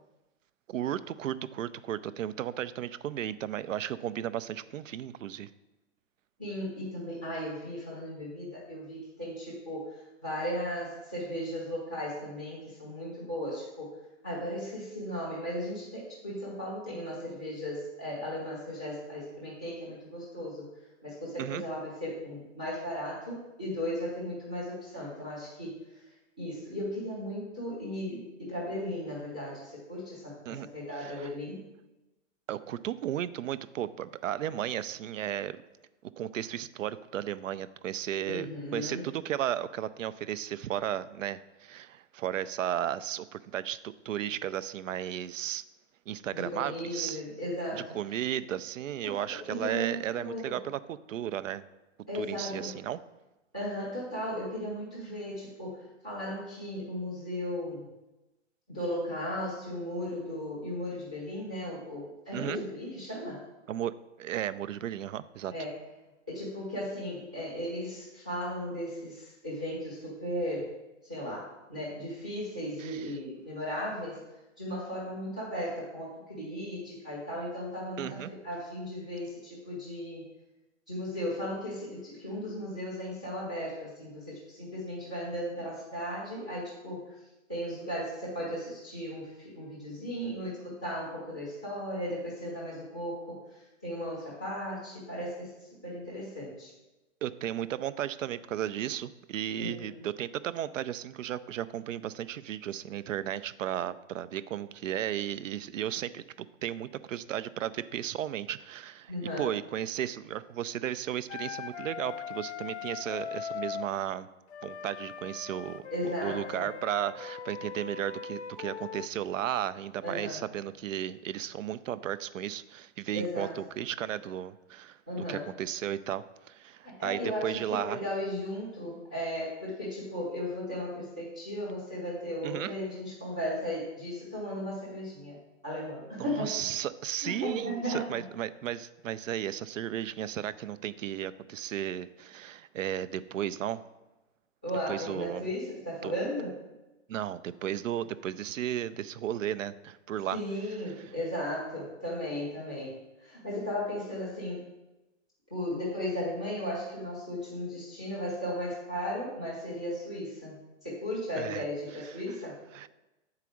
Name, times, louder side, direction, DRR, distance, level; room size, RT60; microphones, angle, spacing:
voice 1, 0.7-5.5 21.4-21.6 30.5-30.7 31.0-31.3 32.5-35.6 36.0-45.6 46.1-47.2 47.7-51.7 52.1-53.0 62.3-62.6 63.7-65.5 72.8-73.2 78.0-78.3 97.2-109.1 109.4-114.3 114.6-128.0 132.4-132.7 136.2-143.8 144.9-145.4 146.0-146.2 147.1-150.4 161.4-161.6 162.1-162.2 162.7-162.9, right 11 dB, 80° right, 15 dB, 0.5 m, -34 dB
voice 2, 6.4-14.0 14.2-20.7 21.0-25.8 26.4-31.7 38.2-39.0 46.3-48.0 49.0-50.6 52.1-52.8 53.5-57.9 58.7-63.4 65.5-65.8 66.3-70.7 71.1-74.2 74.6-80.3 80.9-87.0 87.5-95.5 95.8-96.7 99.6-100.0 109.1-109.5 115.9-116.7 120.0-120.4 123.1-123.5 125.1-125.4 126.8-135.4 135.6-136.6 137.2-138.1 144.6-146.5 150.3-154.6 155.5-162.6, equal, 5° right, -11 dB, 0.3 m, -36 dB
Wind instrument woodwind instrument, 111.3-113.9 114.5-119.1, left 7 dB, 60° left, 0.6 m, -40 dB
7.0 x 4.8 x 6.2 m, 1.0 s
hypercardioid pair, 160°, 38 cm